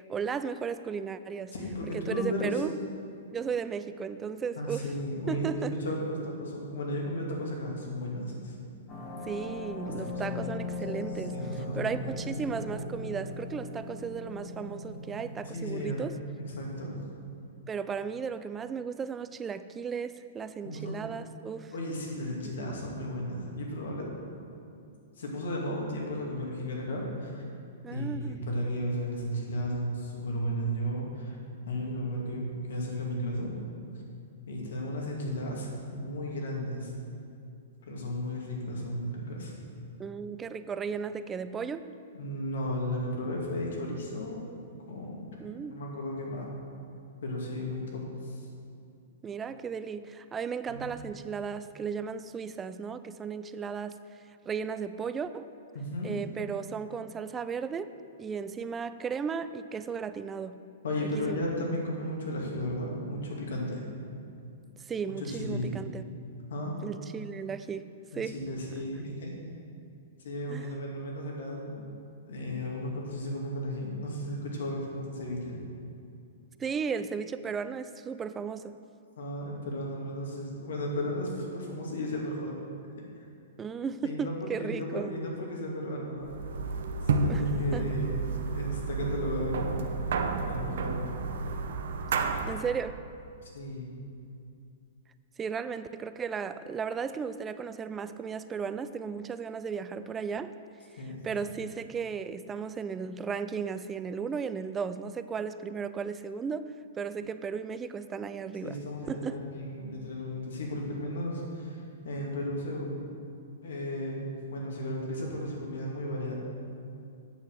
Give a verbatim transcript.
o las mejores culinarias, porque tú eres de Perú, yo soy de México, entonces, Ah, sí, uff. uy, he escuchado que los tacos son... Bueno, yo comí tacos acá, son buenazos. Sí, los tacos son excelentes, pero hay muchísimas más comidas. Creo que los tacos es de lo más famoso que hay, tacos y Sí, burritos, exacto. pero para mí de lo que más me gusta son los chilaquiles, las enchiladas, uff. Oye, sí, las enchiladas son muy buenas. Y probable, se puso de moda un tiempo la comida mexicana acá. Y Ah, para mí, o sea, las enchiladas son súper buenas. Yo, hay un lugar que queda cerca de mi casa y te dan unas enchiladas muy grandes, pero son muy ricas, son muy ricas. mm, qué rico, rellenas de qué, de pollo. No, la que probé fue de chorizo con... No me Mm, acuerdo qué más, pero sí, muy top. mira, qué deli. A mí me encantan las enchiladas que le llaman suizas, ¿no? Que son enchiladas rellenas de pollo, Ujú. eh, pero son con salsa verde y encima crema y queso gratinado. Oye, pero Riquísimo. ya también comen mucho el ají, ¿verdad? Mucho picante, Sí, mucho muchísimo chile. picante. Ah, El chile, el ají, el chile sí. sí. Sí, bueno, al al menos acá eh, algunos platos sí se comen con ají. No sé si has escuchado el famoso ceviche. Sí, el ceviche peruano es súper famoso. Ah, el peruano, al menos es... Bueno, el peruano es súper famoso y es el mejor. Y no Mm, qué porque, y no por- y no rico. porque sea peruano, sino porque está catalogado como el mejor. ¿En serio? Sí. Sí, realmente creo que la, la verdad es que me gustaría conocer más comidas peruanas. Tengo muchas ganas de viajar por allá, Sí, pero sí sé que estamos en el ranking así, en el uno y en el dos. No sé cuál es primero, cuál es segundo, pero sé que Perú y México están ahí sí, arriba. estamos en el ranking, literalmente. Sí, porque al menos eh, Perú se, eh, bueno, se caracteriza porque su comida es muy variada.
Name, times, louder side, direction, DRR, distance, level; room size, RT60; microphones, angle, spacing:
voice 1, 0.1-1.5 1.9-2.8 3.3-4.9 5.3-5.7 9.2-16.2 17.7-21.7 22.4-22.8 27.8-28.4 40.0-42.0 45.4-45.8 49.2-54.0 54.5-55.5 56.0-57.9 58.2-60.6 61.1-61.4 64.8-66.0 66.8-68.4 70.5-70.7 76.6-78.8 83.6-85.1 87.3-87.9 92.5-93.0 95.4-100.5 101.2-108.8 109.1-109.4, right 6 dB, 15° right, 12 dB, 0.3 m, -35 dB
voice 2, 1.5-2.6 4.6-8.5 9.8-10.6 11.1-12.0 15.4-16.1 16.6-17.0 20.6-21.1 21.7-24.1 25.2-27.4 27.9-31.4 31.7-33.5 34.5-36.9 37.9-39.5 42.1-44.5 44.9-45.2 45.7-46.5 47.2-48.5 50.7-50.9 55.7-56.1 60.8-63.9 65.2-65.8 66.5-66.7 68.1-69.4 70.2-71.8 72.3-75.6 79.2-82.5 84.0-86.3 87.0-88.2 88.5-90.9 93.5-93.9 101.0-101.3 108.6-113.1 113.6-116.3, left 1 dB, 80° left, -1 dB, 2.4 m, -34 dB
sound 1, 8.9-16.0, left 2 dB, 20° left, 2.1 m, -38 dB
sound 2, 86.2-92.7, right 4 dB, 70° right, 0.8 m, -31 dB
8.6 x 6.9 x 6.3 m, 2.5 s
hypercardioid pair, 145°, 0 cm